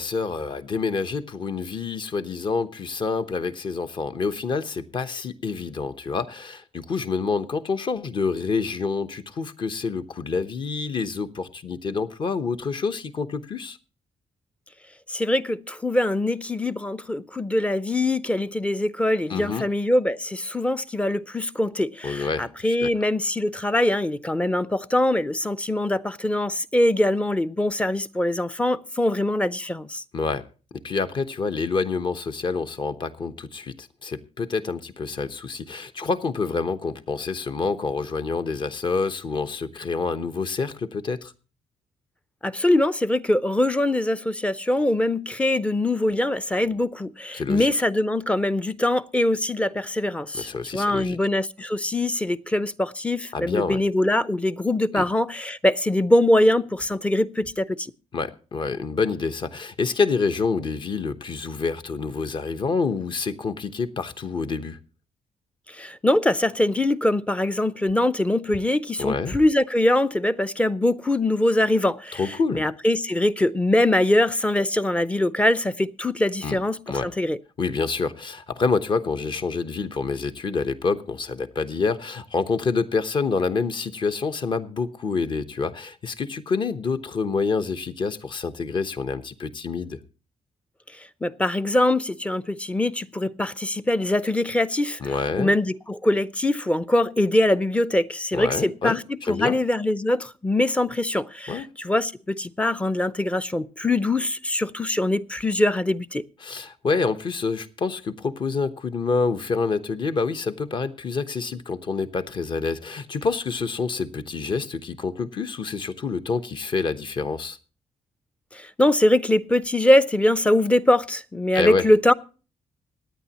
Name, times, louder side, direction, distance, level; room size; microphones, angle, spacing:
voice 1, 0.0-13.8 19.3-19.6 22.0-22.9 30.1-30.4 30.7-41.3 47.3-47.7 50.3-51.2 53.3-53.8 54.9-55.0 58.1-64.8 69.0-69.3 72.1-72.6 76.4-76.6 76.9-77.1 77.6-90.0 95.0-95.5 98.3-99.6 101.5-101.7 106.4-117.6 121.5-121.9, left 4 dB, 40° left, 1.0 m, -27 dB
voice 2, 15.1-30.0 42.4-57.9 65.7-77.4 91.2-95.0 95.4-106.2 118.5-122.1, left 1 dB, 10° left, 0.5 m, -23 dB
25.5 x 9.4 x 2.9 m
cardioid pair, 135°, 12 cm